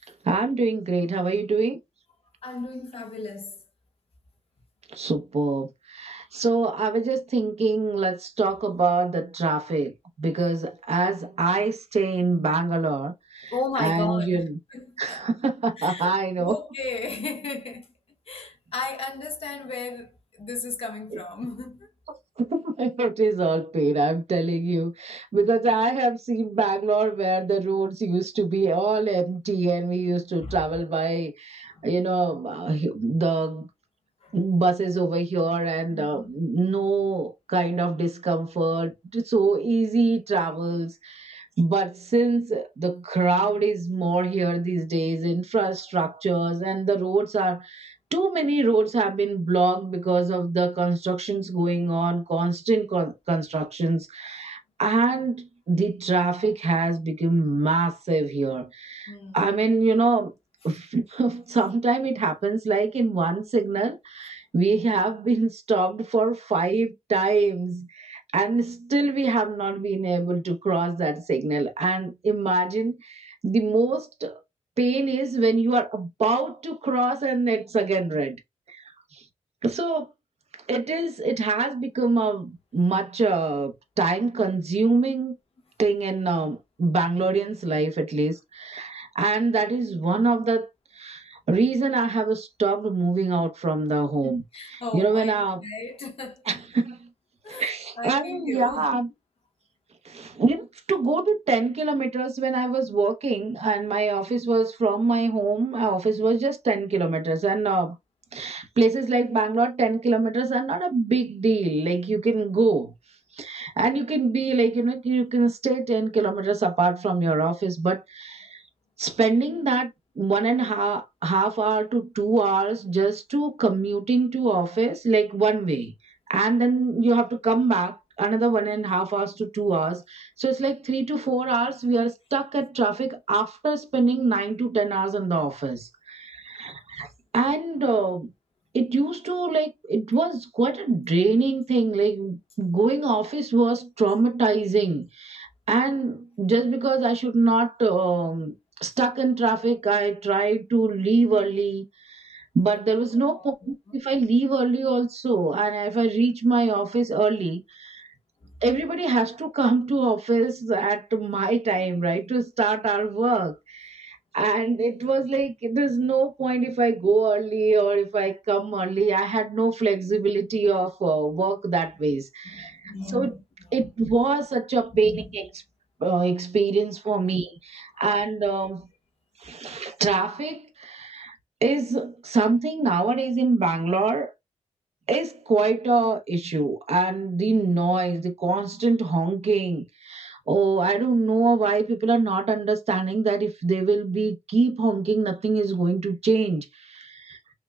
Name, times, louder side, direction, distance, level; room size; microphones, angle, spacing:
voice 1, 0.2-1.8 4.9-9.9 10.2-14.5 15.0-16.5 22.1-33.7 34.3-60.3 60.6-74.4 74.8-78.3 78.7-78.8 79.1-79.2 79.6-80.1 80.7-85.3 85.8-90.7 90.9-94.4 94.7-95.6 96.5-97.0 97.5-99.1 100.0-107.9 108.3-112.9 113.4-118.6 119.0-119.9 120.2-125.9 126.3-137.1 137.3-138.3 138.7-148.5 148.8-158.1 158.6-173.3 173.7-175.4 176.0-178.9 179.4-181.3 181.6-184.3 185.1-197.4, right 3 dB, 60° right, 0.8 m, -24 dB
voice 2, 2.4-3.6 13.5-14.4 14.7-15.2 15.8-17.9 18.3-21.9 30.4-30.6 31.7-31.9 34.2-34.3 35.9-36.5 59.1-59.4 94.2-96.6 97.4-99.0 153.1-153.7 158.4-158.5 172.4-173.4 175.1-175.3 177.2-177.3 177.9-178.2, left 3 dB, 50° left, 0.9 m, -35 dB
5.7 x 2.2 x 2.2 m
wide cardioid pair, 145°, 12 cm